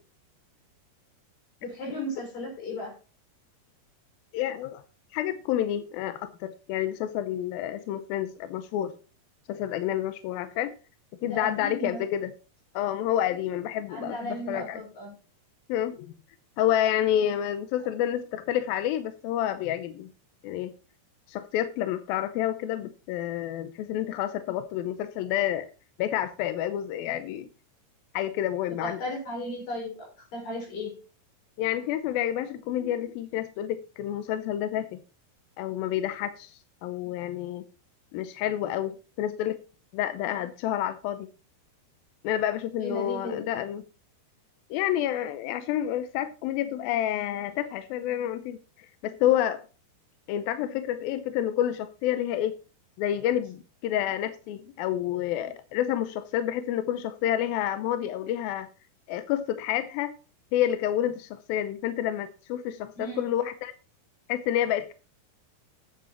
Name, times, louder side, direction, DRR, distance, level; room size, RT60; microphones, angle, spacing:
voice 1, 1.6-3.0 11.2-12.0 13.9-15.1 28.7-30.9 42.8-43.5 63.0-63.3, left 1 dB, 60° left, -1 dB, 7.4 m, -35 dB
voice 2, 4.3-4.8 5.1-8.9 9.5-10.7 11.2-12.3 12.7-14.8 15.7-16.1 16.6-20.1 20.4-20.7 21.3-25.7 26.0-27.5 28.1-29.0 31.6-35.0 35.6-37.7 38.1-39.6 39.9-41.3 42.2-43.8 44.7-49.6 50.3-52.5 53.0-58.7 59.1-60.1 60.5-63.7 64.3-64.9, left 11 dB, 80° left, 10 dB, 2.4 m, -29 dB
11.0 x 8.1 x 4.3 m, 0.35 s
omnidirectional pair, 4.4 m